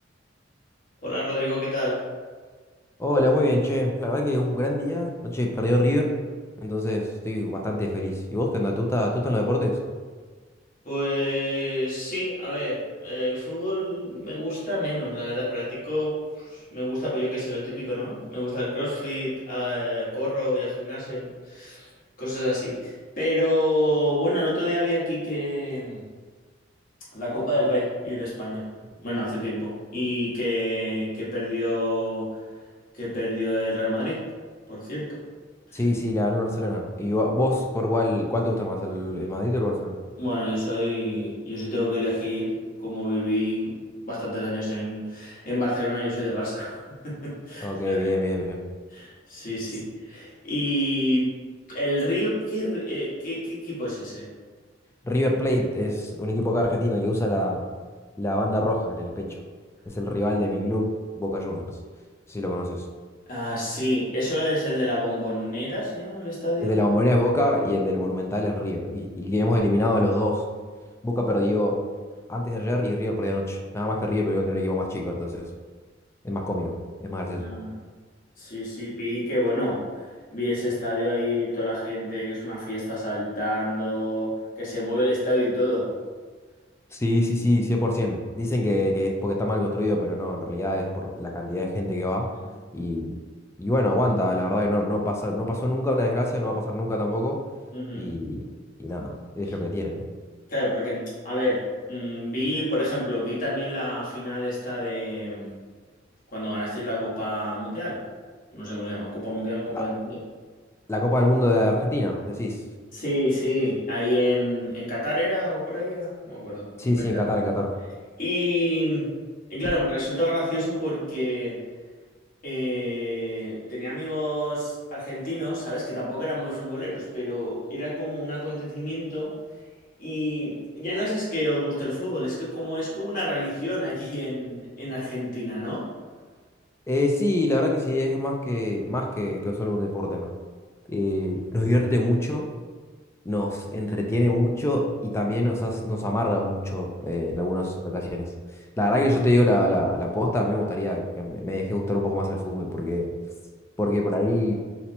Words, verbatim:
Hola Rodrigo, ¿qué tal? Hola, muy bien, che. La verdad que un gran día. Noche perdió River, entonces estoy bastante feliz. ¿Y vos qué onda? ¿Tú estás, tú estás en los deportes? Pues sí, a ver, el fútbol me gusta menos, la verdad, practico, pues, me gusta, pues yo qué sé, lo típico, ¿no? Me gusta el CrossFit, eh, corro, voy al gimnasio, cosas así. Pero bueno, el otro día vi aquí que la Copa del Rey y el España, bueno, hace tiempo, y que, que perdió, que perdió el Real Madrid, por cierto. Sí, sí, la ganó Barcelona. ¿Y vo- vos por cuál, cuál te gusta más, el, el Madrid o el Barcelona? Bueno, yo soy, yo si tengo que elegir, como viví bastantes años en, en Barcelona, yo soy del Barça. Ok, bien, bien, bien. Sí, sí. Y el Río, ¿qué, eh, qué- qué equipo es ese? River Plate es un equipo acá argentino que usa la, la banda roja en el pecho. Es el rival de mi club, Boca Juniors. Si lo conoces. Ah, sí, eso es el de la Bombonera, ¿se llama el El de estadio? la Bombonera es Boca y el del Monumental es River. Y, y que hemos eliminado a los dos. Boca perdió antes de ayer y River perdió anoche. Nada más que River perdió que el equipo más chico, entonces es más cómico, es más gracioso. Ah, sí, sí, vi que bueno, vi ese estadio ahí, toda la gente, que es una fiesta saltando, que se mueve el estadio y todo. Sí, sí, sí, cien por ciento. Dicen que, que es porque está mal construido, pero no, en realidad es por la cantidad de gente que va. Y, y bueno, aguanta, la verdad que no, no pasa, no pasó nunca una desgracia, no va a pasar nunca tampoco. Ujú. Y, y nada, es lo que tiene. Claro, porque, a ver, mm, vi, por ejemplo, vi también la final esta de mm, cuando ganasteis la Copa Mundial. No sé cómo se llama, Copa Mundial, Copa del Ah, Mundo. la Copa del Mundo de Argentina, decís. Sí, sí, ahí en, en Qatar era o por ahí era, no me acuerdo. Sí, sí, en Qatar, en Qatar. Y, y claro, me resulta gracioso porque eh, tenía amigos argentinos, ¿sabes? Que tampoco eran muy futboleros, pero era como un acontecimiento. Y ya no es que os guste el fútbol, es que como es como una religión allí en, en Argentina, ¿no? Eh, sí, la verdad que sí, es más que, más que, que solo un deporte, ¿no? Eh, nos divierte mucho, nos entretiene mucho y también nos, hace- nos amarga mucho eh, en algunas ocasiones. La verdad que yo te digo la, la, la posta, me gustaría que me me deje gustar un poco más el fútbol, porque, porque por ahí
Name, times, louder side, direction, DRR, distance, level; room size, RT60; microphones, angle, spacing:
voice 1, 1.0-2.0 10.8-21.9 22.2-26.0 27.1-28.6 29.0-32.4 32.9-34.2 34.7-35.2 35.7-35.8 40.2-43.7 44.0-48.1 48.9-51.3 51.7-54.3 63.3-66.8 77.3-77.7 78.4-84.3 84.6-85.9 92.3-92.5 97.7-98.1 99.4-99.5 100.5-101.6 101.9-105.5 106.3-108.0 108.5-110.2 112.9-117.2 118.2-119.1 119.5-121.6 122.4-129.3 130.0-135.8, left 1 dB, 45° left, -8 dB, 1.2 m, -28 dB
voice 2, 3.0-6.1 6.6-9.8 35.7-40.0 47.6-48.6 55.0-57.6 58.2-59.3 59.9-60.9 61.1-61.7 62.3-62.8 66.6-70.4 71.0-71.8 72.3-75.5 76.2-76.7 77.0-77.5 86.9-92.2 92.7-93.1 93.6-97.4 97.9-98.4 98.8-100.0 109.7-109.8 110.9-112.6 116.8-117.7 136.9-140.3 140.9-142.4 143.3-148.3 148.8-153.1 153.8-154.5, left 1 dB, 15° left, 1 dB, 0.3 m, -25 dB
2.8 x 2.1 x 4.1 m, 1.5 s
head